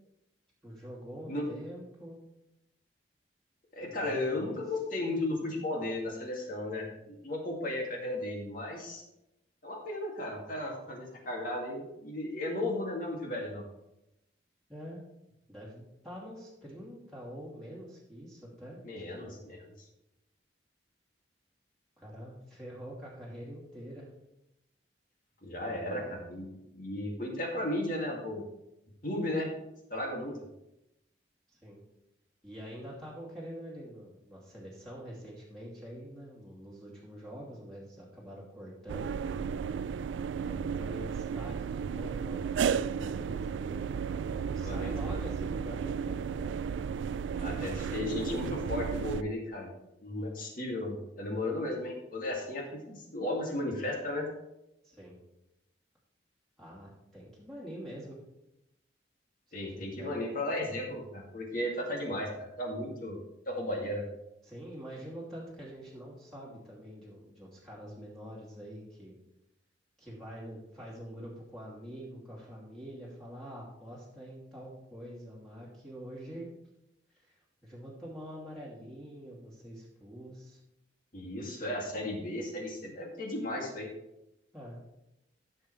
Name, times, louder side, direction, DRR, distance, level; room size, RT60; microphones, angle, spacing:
voice 1, 0.6-2.2 3.8-4.6 14.7-15.0 15.5-19.3 22.0-24.1 31.5-31.8 32.4-39.5 40.4-46.5 54.8-55.2 56.6-58.2 59.8-60.3 64.4-69.1 70.0-76.5 77.1-80.6 84.5-84.8, equal, ahead, -7 dB, 2.6 m, -45 dB
voice 2, 3.8-9.0 9.6-13.7 18.8-19.6 25.4-26.5 26.7-28.4 29.0-29.5 29.9-30.3 44.5-45.2 47.2-49.7 50.0-54.3 59.5-63.2 63.5-64.0 81.1-83.9, left 1 dB, 50° left, -1 dB, 2.4 m, -35 dB
sound 1, 38.9-49.2, right 6 dB, 85° right, 0.3 m, -33 dB
15.5 x 6.9 x 3.3 m, 0.88 s
head